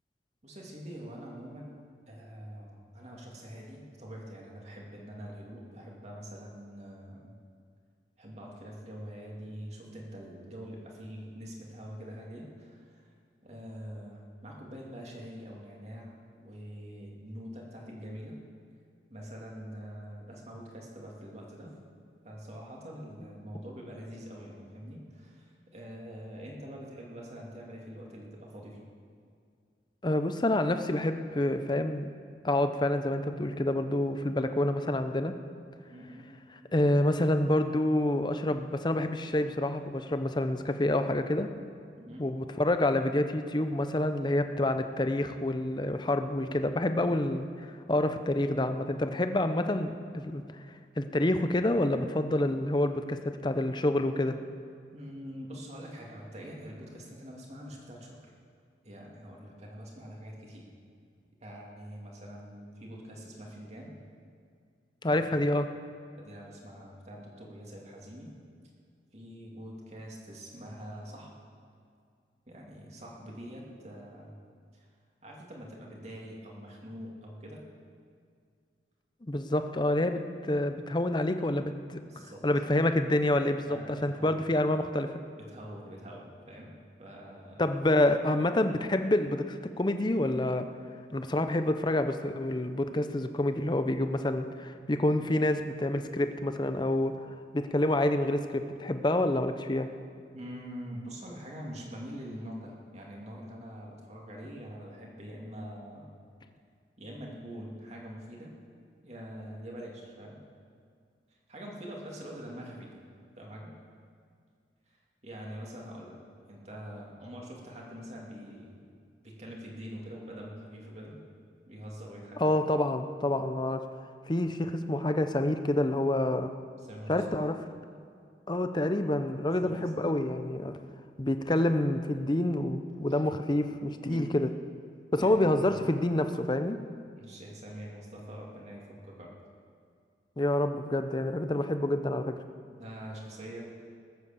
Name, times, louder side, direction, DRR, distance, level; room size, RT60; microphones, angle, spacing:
voice 1, 0.4-1.7 2.1-7.3 8.2-13.1 13.4-16.2 16.4-18.4 19.1-21.7 22.2-28.9 35.8-36.3 42.0-42.2 54.9-58.2 58.8-60.6 61.4-63.9 65.2-65.3 66.2-68.3 69.1-71.3 72.5-74.3 74.7-74.9 75.2-77.6 82.0-82.4 83.7-84.4 85.4-86.7 87.0-87.6 100.3-106.1 107.0-108.5 109.0-110.4 111.5-112.9 113.4-113.7 114.9-116.2 116.5-118.8 119.2-121.2 121.7-122.4 126.8-127.2 129.6-129.8 132.9-133.2 134.0-134.3 135.2-135.8 137.2-139.3 142.7-143.6, equal, 40° right, -2 dB, 2.4 m, -44 dB
voice 2, 30.0-32.1 32.4-35.3 36.7-41.5 42.2-47.5 47.9-50.4 51.0-53.2 53.4-54.3 65.0-65.7 79.2-82.0 82.4-85.1 87.6-90.7 91.1-97.1 97.5-99.9 122.4-123.8 124.3-126.5 127.1-127.6 128.5-130.7 131.2-134.5 135.1-136.8 140.4-142.3, left 1 dB, 25° left, 8 dB, 0.7 m, -28 dB
19.5 x 8.2 x 6.9 m, 2.2 s
head